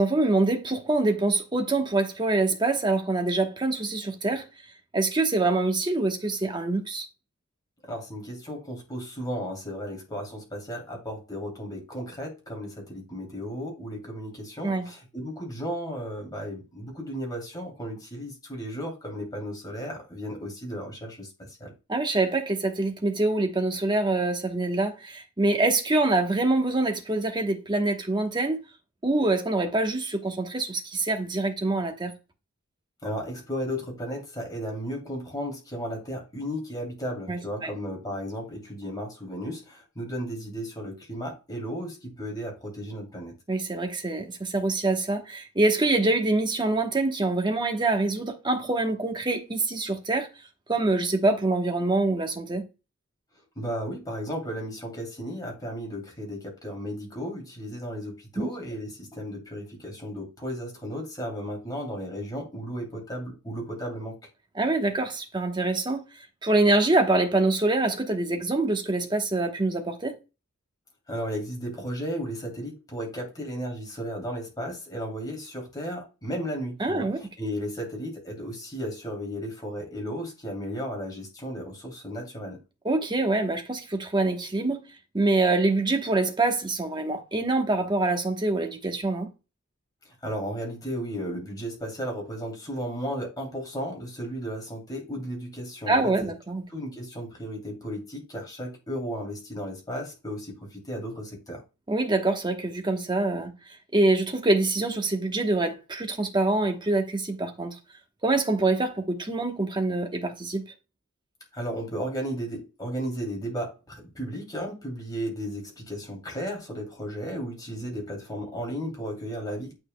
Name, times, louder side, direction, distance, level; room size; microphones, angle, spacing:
voice 1, 0.0-4.5 4.9-7.1 14.6-14.9 21.9-28.6 29.0-32.1 37.3-37.7 43.5-50.3 50.7-52.6 58.4-58.5 64.6-66.0 66.4-70.1 76.8-77.2 82.8-84.8 85.1-89.3 95.9-96.6 101.9-103.5 103.9-107.8 108.2-110.7, right 2 dB, 20° right, 1.0 m, -25 dB
voice 2, 7.8-21.7 33.0-43.3 53.6-64.1 71.1-82.6 90.2-96.1 96.7-101.6 111.5-119.8, equal, 20° left, 2.7 m, -34 dB
8.8 x 5.0 x 2.2 m
head